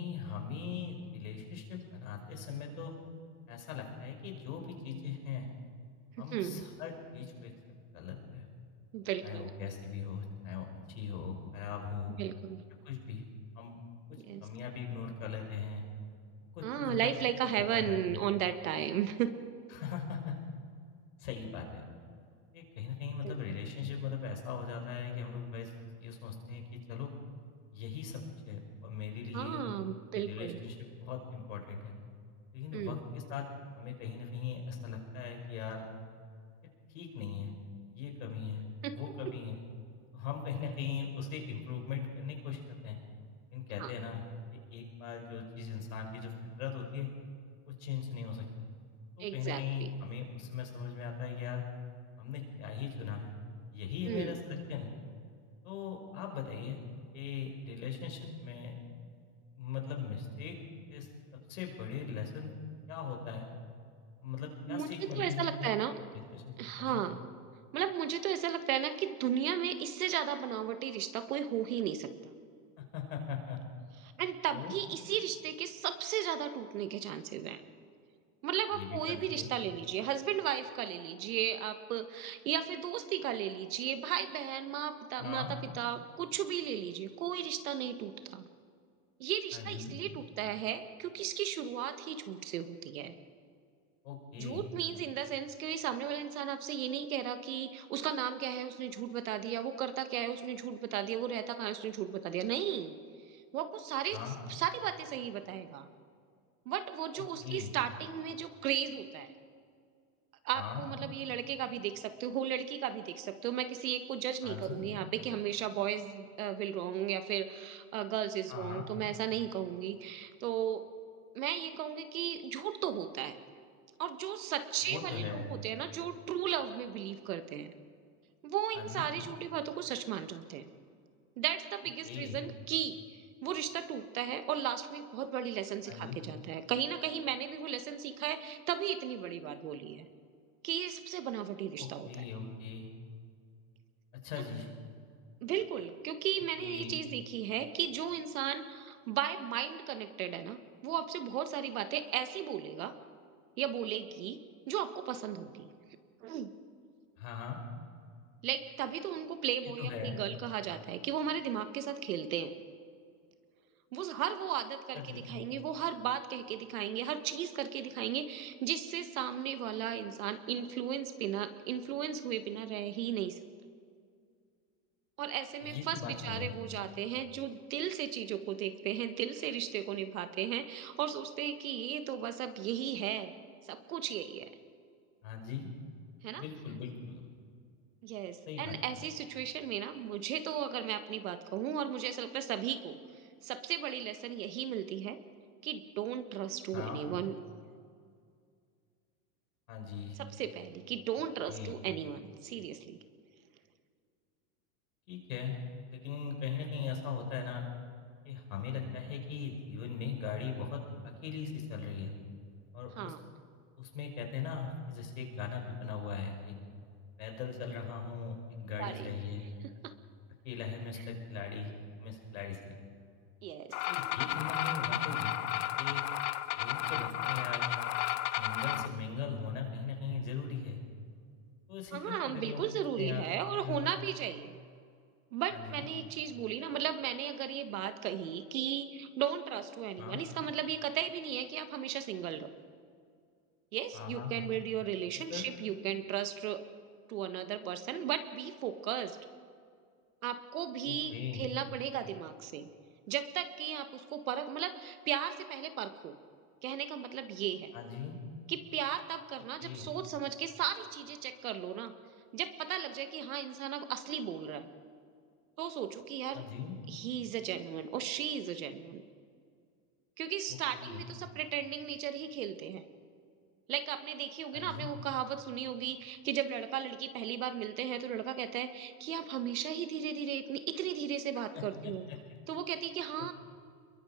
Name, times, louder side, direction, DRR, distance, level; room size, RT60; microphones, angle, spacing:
voice 1, 0.0-3.0 3.5-5.5 6.2-7.5 7.9-8.4 9.2-12.1 12.8-13.2 13.6-13.8 14.4-15.8 16.5-17.1 17.4-18.2 19.7-20.4 21.2-21.8 22.5-25.7 26.0-27.1 27.7-28.2 28.5-29.6 30.1-31.9 32.5-33.5 33.8-35.9 36.9-37.5 37.9-38.6 38.9-39.6 40.1-43.0 43.5-44.2 44.7-46.3 46.6-47.1 47.7-48.7 49.3-51.6 52.2-53.3 53.7-54.9 55.6-56.8 57.1-58.7 59.6-60.6 60.9-61.1 61.5-62.5 62.9-63.4 64.2-65.7 66.1-67.0 72.8-73.6 74.5-74.7 78.7-79.0 79.3-79.5 85.2-85.5 89.5-90.0 94.0-94.7 104.1-104.4 107.1-107.7 110.5-110.9 114.4-114.8 118.5-118.9 124.8-125.5 128.7-129.1 132.0-132.4 135.9-136.2 141.8-142.9 144.2-144.7 146.6-147.0 157.2-157.6 159.8-160.2 164.9-165.2 175.6-176.5 185.2-185.7 186.4-187.3 188.5-188.8 196.7-197.0 199.7-200.2 201.5-201.7 205.1-205.6 205.9-207.6 208.2-210.8 211.0-212.1 212.7-213.2 213.8-216.6 217.2-219.5 220.4-221.7 222.0-222.7 223.9-225.4 225.8-226.0 226.6-227.7 228.3-230.8 231.7-232.6 233.0-233.9 235.5-235.9 240.0-240.2 243.9-244.3 245.3-245.5 250.8-251.5 257.7-258.2 259.6-259.9 266.3-266.8 270.5-271.0 274.5-274.9 281.5-282.2, left 7 dB, 70° left, 2 dB, 5.5 m, -39 dB
voice 2, 6.3-6.6 8.9-9.5 12.1-12.6 14.3-14.4 16.6-19.3 23.2-23.3 29.3-30.6 32.7-33.0 38.8-39.0 43.8-43.9 49.2-49.9 54.1-54.4 64.7-65.9 66.6-67.2 67.7-72.3 74.2-77.6 78.4-88.5 89.2-93.1 94.4-103.0 103.3-104.2 104.5-105.9 106.6-109.3 110.4-120.9 121.3-123.4 124.0-127.7 128.4-130.6 131.4-140.1 140.6-142.2 145.4-153.0 153.6-154.4 154.7-155.7 156.2-156.5 158.4-162.5 163.9-173.4 175.2-183.3 183.6-184.5 186.2-186.4 188.0-193.0 193.4-195.2 195.6-197.3 200.2-203.0 213.0-213.2 218.8-219.1 219.8-219.9 223.4-223.8 231.9-234.6 235.3-242.5 243.7-246.6 247.1-249.2 250.2-252.7 253.1-256.2 256.6-257.7 258.5-261.9 262.3-264.7 265.6-266.4 266.9-269.0 270.2-272.8 273.7-282.0 282.5-283.3, right 10 dB, 70° right, 9 dB, 1.7 m, -35 dB
sound 1, 223.7-228.9, left 16 dB, 45° left, 0.8 m, -33 dB
28.0 x 22.0 x 5.1 m, 2.2 s
supercardioid pair, 175°, 44 cm